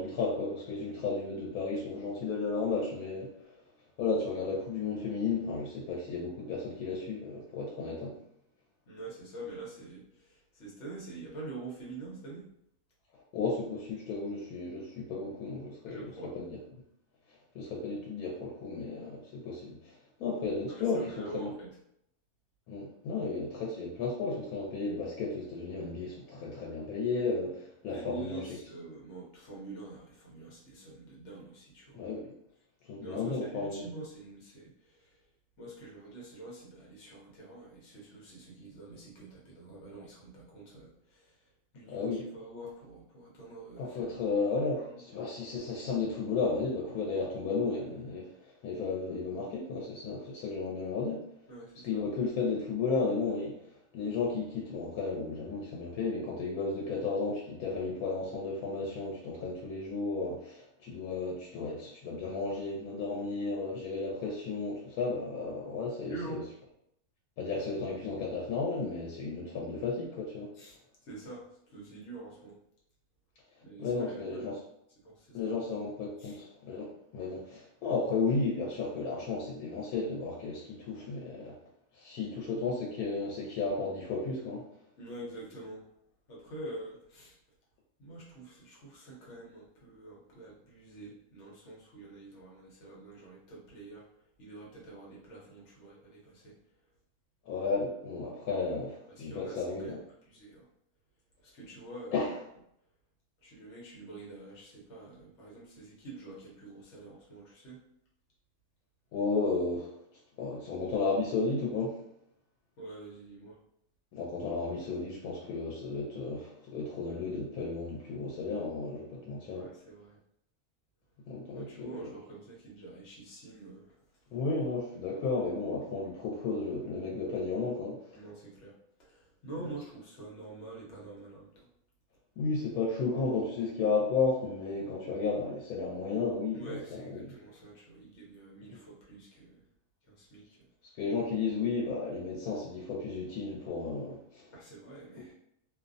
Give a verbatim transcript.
Ultra quoi, parce que les ultras du, de Paris sont gentils d'aller à leur match, mais voilà, tu regardes la Coupe du Monde féminine, enfin je sais pas s'il y a beaucoup de personnes qui la suivent, euh, pour être honnête, hein. Ouais, c'est ça, mais là, c'est c'est cette année, il n'y a pas l'euro féminin cette année? Oh, c'est possible, je t'avoue, je suis, je suis pas beaucoup, donc je serais, Je je serais crois. pas de dire. Je serais pas du tout de dire pour le coup, mais euh, c'est possible. Non, après, il y a d'autres Ouais, sports ça qui sont joue très là-bas en bien. fait. Mm. Non, il y a, très, il y a plein de sports qui sont très bien payés. Le basket aux États-Unis, en N B A, ils sont très très bien payés. Euh, la Formule un, je sais que Tennis, c'est- euh, bon, Formule un, les Formule un, c'est des sommes de dingue aussi, tu vois. ouais, ils sont Non, bien, ça, mais c'est enfin, effectivement, c'est une- c'est- moi, ce que je leur dis à ces gens-là, c'est d'aller sur un terrain, et ceux, ceux- c'est ceux qui disent, non, mais c'est que taper dans un ballon, ils se rendent pas compte euh, du ah niveau oui. qu'il faut avoir pour, pour atteindre Il euh, faut être, euh, voilà. C'est- bah, si c'est ça, si c'est un des footballeurs, vas-y, va courir derrière ton ballon et, et- et il va, il va marquer, quoi. C'est ça, c'est ça que j'aimerais bien leur dire. Ouais, c'est Parce qu'ils ça. voient que le fait d'être footballeur, mais bon, ils- les gens qui quittent, bon après, bon, j'avoue, ils sont bien payés, mais quand t'es gosse de quatorze ans, tu quittes ta famille pour aller en centre de formation, tu t'entraînes tous les jours, euh, tu dois, tu dois être, tu dois bien manger, bien dormir, euh, gérer la pression, tout ça, bah ouais, c'est, c'est, c'est pas dire que c'est autant épuisant qu'un taf normal, mais c'est une autre forme de fatigue, quoi, tu vois. C'est ça, c'est tout aussi dur en ce moment. Mais Mais c'est non, vrai, les ouais, gens, c'est pour c'est ça. les gens s'en rendent pas compte. Les gens- Mais bon. Non, après, oui, bien sûr que l'argent, c'est démentiel de voir que ce qu'il touche, mais euh, s'il touche autant, c'est que, c'est qu'il rapporte dix fois plus, quoi. Ouais, exactement. Après, euh, moi je trouve, je trouve ça quand même un peu, un peu abusé, dans le sens où il y en a, ils ont vraiment des salaires de dingue, genre les top players, ils devraient peut-être avoir des plafonds, tu vois, et pas dépasser. Ouais, bon, après, euh, je Parce dis qu'il y pas en que a, ça c'est quand arrive. même abusé, hein. Parce que tu vois, euh, tu le mec, tu le brides à, je sais pas, euh, par exemple, ces équipes, je vois qui a le plus gros salaire en ce moment, tu sais. Oh, euh, bon, sans compter l'Arabie Saoudite ou pas? Ouais, vas-y, dis-moi. En comptant l'Arabie Saoudite, je pense que ça doit être, euh, ça doit être Ronaldo, il doit pas lui vendre du plus gros salaire, hein, je vais pas te mentir. Ouais, c'est vrai. Donc, Ouais, donc, tu vois, un euh, joueur comme ça qui est déjà richissime, euh, oui, non, je suis d'accord, mais bon, après on lui propose, le mec va pas dire non, quoi. non, c'est clair. Non, moi je trouve ça normal et pas normal en même temps. Oui, c'est pas choquant quand tu sais ce qu'il rapporte, mais quand tu regardes bah, les salaires moyens, oui, Ouais, c'est forcément, oui. exactement ça, tu vois, il gagne euh, mille fois plus que qu'un SMIC. Parce que les gens qui disent oui, bah, les médecins c'est dix fois plus utile pour, euh, Ah, c'est vrai, mais.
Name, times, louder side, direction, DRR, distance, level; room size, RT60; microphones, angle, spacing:
voice 1, 0.0-3.3 4.0-8.1 13.3-16.6 17.5-19.9 20.2-21.5 22.7-28.4 31.9-32.3 32.9-33.8 41.9-42.2 43.8-48.3 48.6-51.2 51.8-53.5 53.9-66.4 67.4-70.5 73.8-74.6 75.3-81.6 82.0-84.6 97.5-100.0 102.1-102.4 109.1-109.9 110.4-112.0 114.1-119.7 121.3-122.1 124.3-128.0 132.4-137.4 141.0-144.5, left 4 dB, 90° left, -2 dB, 1.1 m, -33 dB
voice 2, 8.9-12.5 15.8-16.3 20.7-21.8 27.9-32.1 33.0-35.2 35.6-41.4 41.7-44.2 44.8-45.0 51.5-52.0 66.1-66.5 70.5-72.6 73.6-74.5 75.0-75.5 76.2-76.4 85.0-85.9 86.3-87.4 88.0-94.1 94.4-96.6 99.1-100.0 100.3-100.7 101.4-102.3 103.4-107.8 112.8-113.6 119.5-120.2 121.5-124.0 128.1-128.7 129.0-131.7 136.5-139.6 140.1-140.7 144.5-145.3, right 2 dB, 55° left, -4 dB, 1.0 m, -46 dB
2.6 x 2.1 x 2.5 m, 0.75 s
omnidirectional pair, 1.5 m